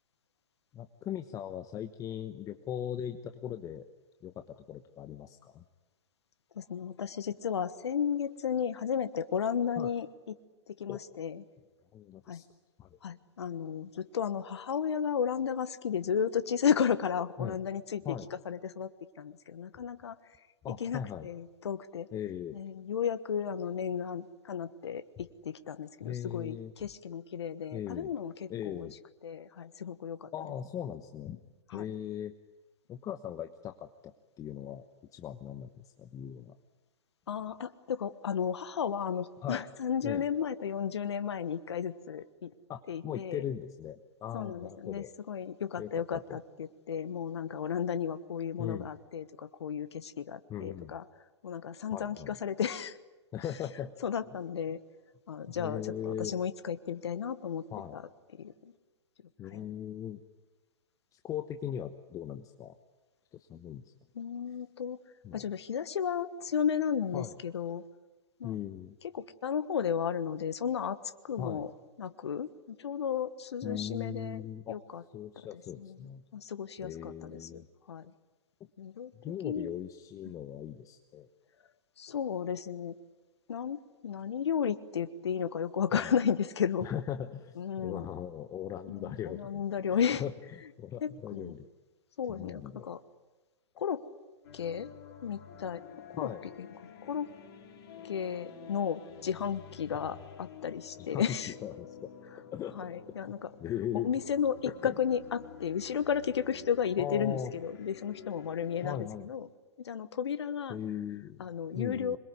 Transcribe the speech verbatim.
あ、久美さんは最近旅行で行ったところで良かったところとかありますか？そうですね。私実は先月に初めてオランダはい。に行ってきお、まして、オランダではい。す。はい。はい。あの、ずっとあの、母親がオランダが好きで、ずーっと小さい頃からオはい。ランダについてはい。聞かされて育ってきたんですけど、なかなかあ、行けなはいはい。くて、遠くて、ええ、で、ようやくあの、念願かなって行ってきたんですけど、すごいえ景色も綺麗え、で、食べえ物も結え、構美味ええ。しくて、はい、すごく良かったでああ、す。そうなんですね。はい。ええ、お母さんが行きたかったっていうのは一番何なんですか、理由は？ああ、あ、てか、あの、母は、あの、はい。30年ええ。前とよんじゅうねんまえにいっかいずつ行っあ、ていもう行ってて、るんですね。ああ、そうなんですよ。で、なるほど。すごい良かっよた良かったってかったと。言って、もうなんかオランダにはこういうものがあうん。ってとか、こういう景色があっうん、うん。てとか、もうなんか散々聞はいはい。かされて育ったんで、あ、じゃあちょっと私もええ、いつか行ってみたいなと思ってたはっていう。い。うはい。ーん。気候的にはどうなんですか？ちょっと寒いんですか？うーんと、うん。まあちょっと日差しは強めなんですはけど、い。うまあ、ん。結構北の方ではあるので、そんな暑くはい。もなく、ちょうどう涼しめでーん。あ、良かった過ごしやですね。すいですね。まあ過ごしえやすかったです。ー、はい。色的に、料理美味しいのはいいですね。そうですね。なん、何料理って言っていいのかよくわかはい。らないんですけど、うまあ、ん、オランダ料オラ理。ンダ料理。オラ結構、ンダ料理。そうですね。なんか、なんだろコロッケみたい、コう。ロッはい。ケでいいのかな、コロッケの自販機があったりして、自販機があるんですか？はい。いや、なんか、えおー、店の一角にあって、後ろから結局人が入あれてるんですけあ、ど、で、その人も丸見えなんはいはですけど、じゃあ、あの、扉い。えが、ー、あの、有料うんうん。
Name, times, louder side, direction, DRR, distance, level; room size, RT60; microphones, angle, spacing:
voice 1, 0.7-3.9 4.2-5.6 9.8-9.9 10.9-11.0 11.9-12.4 12.8-13.0 17.4-17.6 18.0-18.3 20.6-21.3 22.1-22.6 26.0-26.7 27.7-28.1 28.5-28.9 30.3-31.4 31.7-32.3 32.9-34.8 35.1-36.6 39.4-39.6 40.0-40.2 42.7-45.1 45.8-46.4 48.6-48.9 50.5-51.0 51.9-52.4 53.3-54.0 55.5-56.3 57.7-58.0 59.4-60.2 61.1-62.7 63.3-63.9 65.2-65.4 67.1-67.3 68.4-69.0 71.4-71.6 73.6-74.8 75.1-76.2 76.8-77.7 79.1-81.3 85.9-86.1 86.8-89.6 89.9-90.3 90.8-91.7 92.3-92.9 96.1-96.4 99.9-100.0 101.0-102.1 102.5-102.8 103.2-103.3 103.6-104.1 104.6-104.9 107.0-107.5 108.8-109.3 110.7-111.5 111.7-112.2, left 10 dB, 25° left, 8 dB, 1.1 m, -39 dB
voice 2, 6.5-10.1 10.7-11.4 12.3-12.4 13.0-18.0 18.4-18.9 19.2-20.2 20.8-22.1 22.5-28.9 29.2-30.3 31.7-31.8 37.3-42.5 42.9-43.4 44.3-51.0 51.4-53.0 54.0-54.8 55.3-57.6 57.9-58.0 58.4-58.7 59.5-59.6 64.1-65.0 65.3-67.8 68.4-68.6 69.1-71.0 71.2-71.7 72.0-74.4 74.7-75.0 75.8-76.0 76.3-77.5 77.9-78.0 78.8-79.1 79.4-79.7 82.0-82.9 83.5-83.8 84.0-86.8 87.6-88.1 88.9-90.2 91.0-91.5 92.2-93.0 93.8-94.0 94.5-94.9 95.2-95.8 96.2-96.3 97.0-97.3 98.0-101.5 102.8-103.5 104.0-109.5 109.8-110.8 111.4-112.2, left 7 dB, 70° left, 13 dB, 1.3 m, -33 dB
sound 1, 94.4-109.0, left 8 dB, 50° left, 5.0 m, -50 dB
26.5 x 22.5 x 9.6 m, 1.2 s
hypercardioid pair, 120°, 14 cm